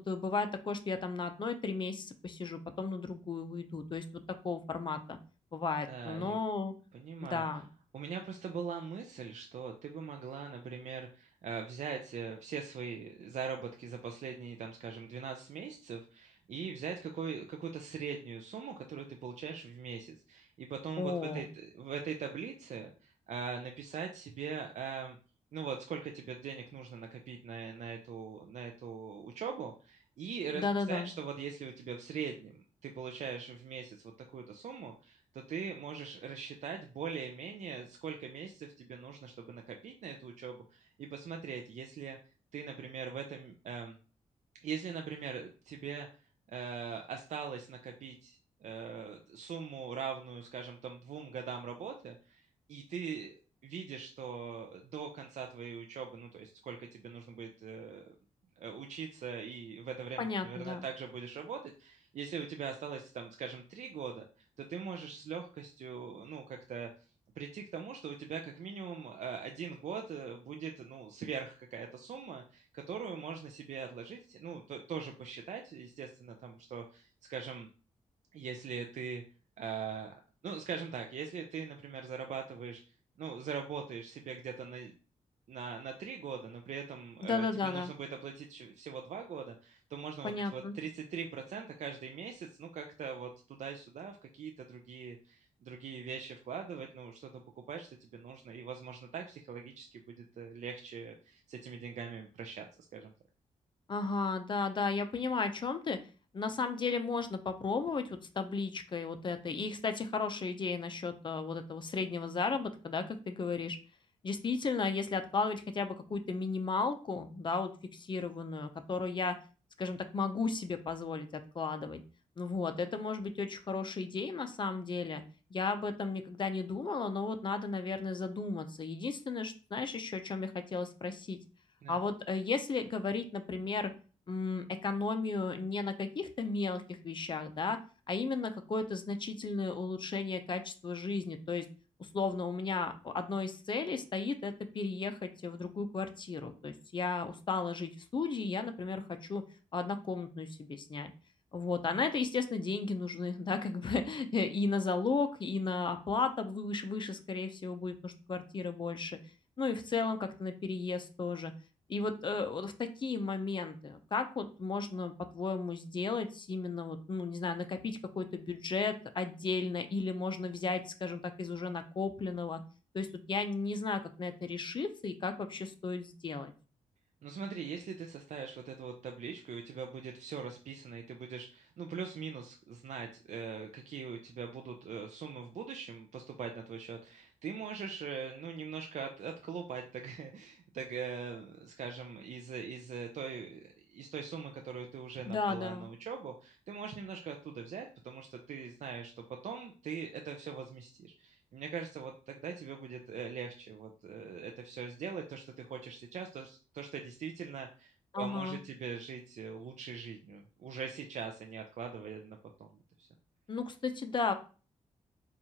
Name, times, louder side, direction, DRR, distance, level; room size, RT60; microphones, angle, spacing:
voice 1, 0.0-4.0 4.4-5.2 5.5-6.7 7.2-7.7 21.0-21.5 30.5-31.1 60.2-60.8 87.2-87.9 90.2-90.7 103.9-106.0 106.3-113.8 114.2-119.4 119.8-122.0 122.4-125.2 125.5-131.4 131.9-133.9 134.3-137.8 138.1-141.7 142.0-149.4 149.7-151.1 151.5-159.2 159.6-161.5 161.9-172.6 172.9-176.5 195.3-195.9 208.1-208.6 213.5-214.3, left 4 dB, 35° left, 9 dB, 0.5 m, -35 dB
voice 2, 5.9-6.4 6.9-7.4 7.9-25.2 25.5-42.2 42.5-44.0 44.6-46.1 46.5-53.3 53.6-58.1 58.6-64.3 64.6-66.9 67.4-77.7 78.3-79.2 79.6-80.1 80.4-82.8 83.2-84.9 85.5-102.7 102.9-103.1 131.8-132.0 177.2-212.7 213.0-213.1, right 6 dB, 65° right, 4 dB, 0.4 m, -42 dB
4.2 x 2.4 x 2.8 m, 0.36 s
cardioid pair, 70°, 13 cm